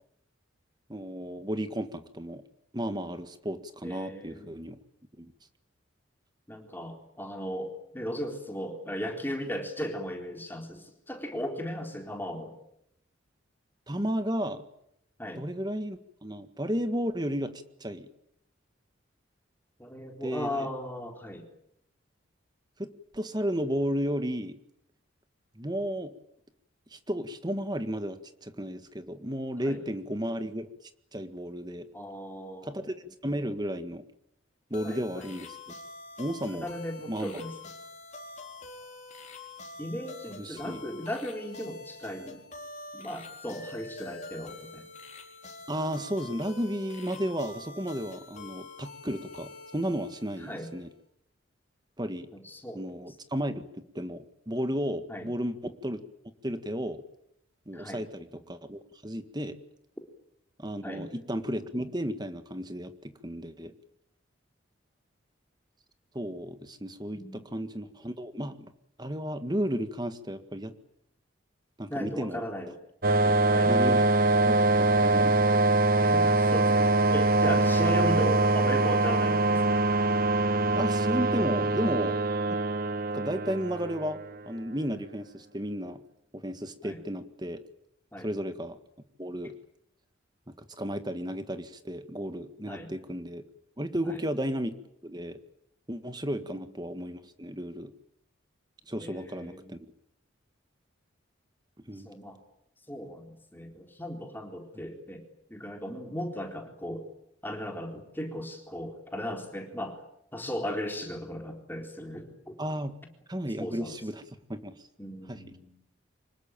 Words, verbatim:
のボディコンタクトも、まあまああるスポーツかなっていうふうに思います。なんか、あの、ね、どっちかというとその、野球みたいなちっちゃい球をイメージしたんですけど、じゃあ結構大きめなんですね、球も。球が、どはい。れぐらいかな、バレーボールよりがちっちゃい。バレーボール、あで、あ、はい。フットサルのボールより、もう、一、一回りまではちっちゃくないですけど、もうはい。れいてんご回りぐらいちっちゃいボールで、ああ、片手で掴めるぐらいのボールはい。ではあるんですけど、重さも、片手で持っちゃまあまあうんですね。イメージってラグ、あるし、ラグビーでも近い。まあ、そう、激しくないですけど、みたいな。ああ、そうですね。ラグビーまでは、そこまでは、あの、タックルとか、そんなのはしないはい。ですね。やっぱり、その、そうなんです。捕まえるって言っても、ボールを、ボーはい。ル持っとる、持ってる手を、もう押さえはい。たりとか、弾いて、あの、はい。一旦プレー止めて、みたいな感じでやっていくんで、そうですね。そういった感じの反動、まあ、あれは、ルールに関しては、やっぱりや、なんかないと見ても、わからない。はい。何があるかわからない。そうですね。え、じゃあ、試合を見てもあまりよくわからないんですか？あ、試合見ても、でも、なんか大体の流れは、あの、みんなディフェンスして、みんなオフェンスしてってはい。なって、それはい。ぞれがボール、なんか捕まえたり投げたりして、ゴール狙っていはい。くんで、割と動きははい。ダイナミックで、面白いかなとは思いますね、ルール。少々わからなくても。えーうん。そう、まあ、そうなんですね。ハンド、ハンドってね、いうか、なんかも、もっとなんか、こう、あれなのかなと、結構し、こう、あれなんですね。まあ、多少アグレッシブなところがあったりするああ、かなスりアグレッポーツなんです。シブだと思います。うはい。ん。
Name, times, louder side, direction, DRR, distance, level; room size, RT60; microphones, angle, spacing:
voice 1, 0.9-2.4 2.7-4.8 5.2-5.3 13.9-14.6 15.4-18.1 20.2-20.7 22.8-24.6 25.6-26.1 26.9-31.9 32.6-34.0 34.7-35.6 36.2-36.7 37.1-37.3 40.4-40.8 45.7-50.9 52.0-52.3 52.8-56.0 56.4-57.0 57.7-59.5 60.6-63.7 66.1-68.7 69.0-70.7 71.8-72.4 73.7-74.0 74.5-75.6 76.7-76.9 77.8-77.9 80.8-82.2 83.1-86.0 86.3-87.6 88.2-88.8 89.2-89.5 90.5-93.4 93.8-94.8 95.0-95.4 95.9-97.9 98.9-99.8 101.9-102.1 112.6-112.9 113.3-114.2 114.5-114.9 115.3-115.4, equal, 20° right, 10 dB, 1.7 m, -33 dB
voice 2, 3.8-4.6 6.5-12.5 15.2-15.4 19.8-21.4 29.6-29.8 31.9-32.9 34.8-35.3 36.6-37.5 39.8-42.4 42.9-44.9 50.4-50.7 52.3-52.8 55.1-55.3 57.7-58.0 60.8-61.1 67.1-67.6 71.9-72.8 73.3-74.0 76.0-79.8 86.8-87.0 88.1-88.3 92.7-92.9 94.1-94.2 98.9-99.8 102.0-102.4 102.9-105.2 105.5-107.1 107.4-110.0 110.3-112.6 113.6-114.0 115.0-115.7, equal, 10° left, 3 dB, 3.9 m, -37 dB
sound 1, 34.7-50.9, left 3 dB, 35° left, 4.1 m, -46 dB
sound 2, 73.0-84.4, right 2 dB, 45° right, 1.3 m, -24 dB
25.5 x 21.0 x 9.1 m, 0.76 s
head